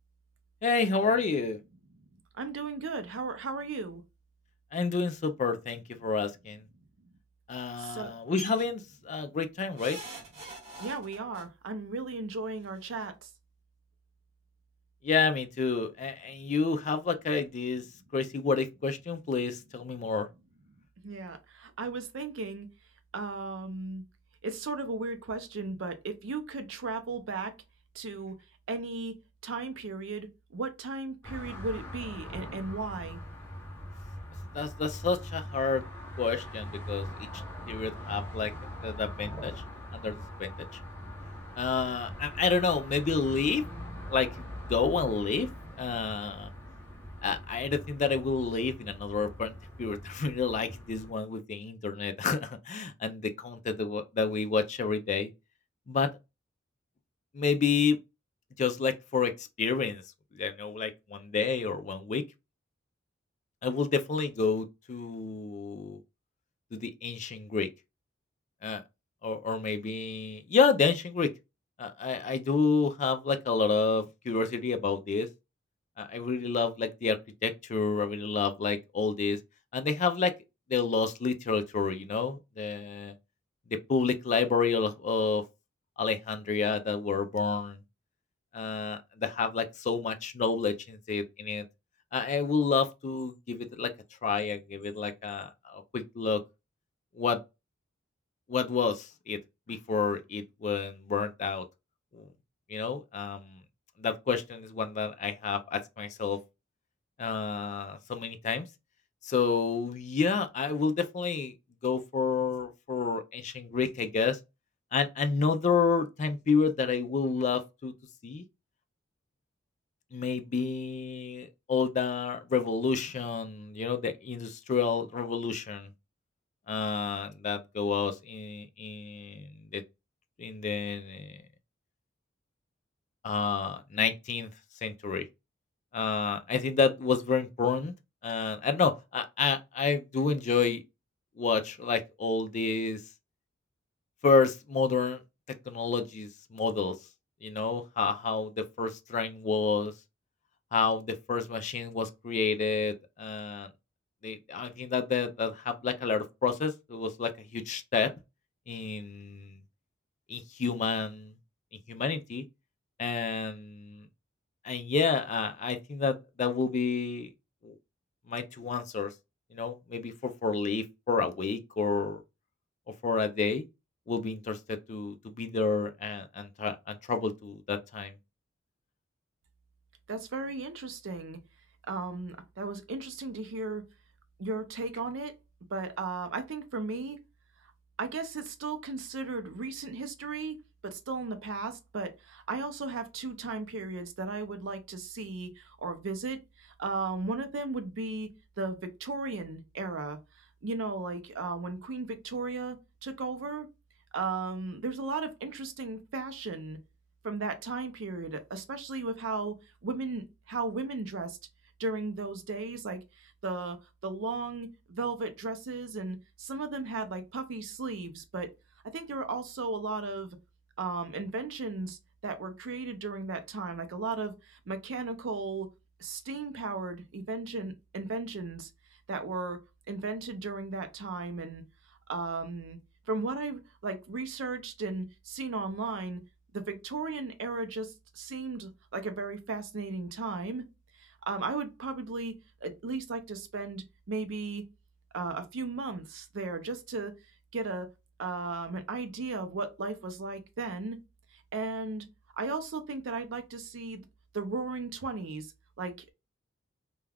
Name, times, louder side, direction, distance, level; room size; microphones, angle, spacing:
voice 1, 0.6-1.6 4.7-6.6 7.5-10.0 15.0-17.8 18.1-20.3 34.5-35.8 36.2-37.4 37.7-38.5 38.8-39.5 39.9-40.5 41.6-43.6 44.1-44.4 44.7-45.5 45.8-46.5 47.2-55.3 55.9-56.1 57.3-58.0 58.6-60.0 60.4-62.2 63.6-66.0 66.7-67.7 68.6-68.8 69.2-71.3 71.8-75.3 76.0-79.4 79.7-80.3 80.7-83.1 83.7-85.4 86.0-87.8 88.5-91.6 92.1-93.9 94.2-96.4 97.2-97.4 98.5-99.4 99.7-101.6 102.1-102.3 102.7-103.6 104.0-106.4 107.2-108.7 109.2-111.5 111.8-114.4 114.9-117.9 118.2-118.4 120.1-125.9 126.7-129.8 130.4-131.3 133.2-134.5 134.8-135.3 135.9-137.9 138.2-140.8 141.4-143.0 144.2-145.2 145.7-146.9 147.4-149.9 150.7-153.7 154.2-158.1 158.7-159.6 160.3-161.3 161.9-162.4 163.0-164.1 164.6-167.3 167.6-167.7 168.3-169.1 169.5-172.2 173.0-173.6 174.1-178.1, left 5 dB, 40° left, 0.3 m, -29 dB
voice 2, 2.4-4.0 7.8-8.1 10.8-13.3 21.0-22.7 23.1-24.0 24.4-27.5 27.9-28.3 28.7-29.1 29.4-33.2 180.1-181.4 181.9-183.8 184.4-185.3 185.7-187.2 188.0-190.6 190.8-198.3 198.6-200.2 200.6-203.7 204.1-206.8 207.2-209.5 209.8-211.4 211.8-213.8 214.0-218.5 218.9-220.4 220.8-222.0 222.2-225.7 226.0-228.7 229.1-229.6 229.9-231.6 232.1-232.8 233.1-236.2 236.5-240.6 241.3-242.3 242.6-244.6 245.1-247.1 247.5-247.9 248.2-251.0 251.5-252.1 252.4-254.0 254.3-255.5 255.8-256.1, right 3 dB, 85° right, 0.5 m, -35 dB
sound 1, 8.4-8.6 9.8-11.4 12.6-12.7 13.0-13.1, right 1 dB, 35° right, 1.2 m, -43 dB
sound 2, 31.2-51.1, equal, 10° left, 0.9 m, -42 dB
2.3 x 2.2 x 3.3 m
head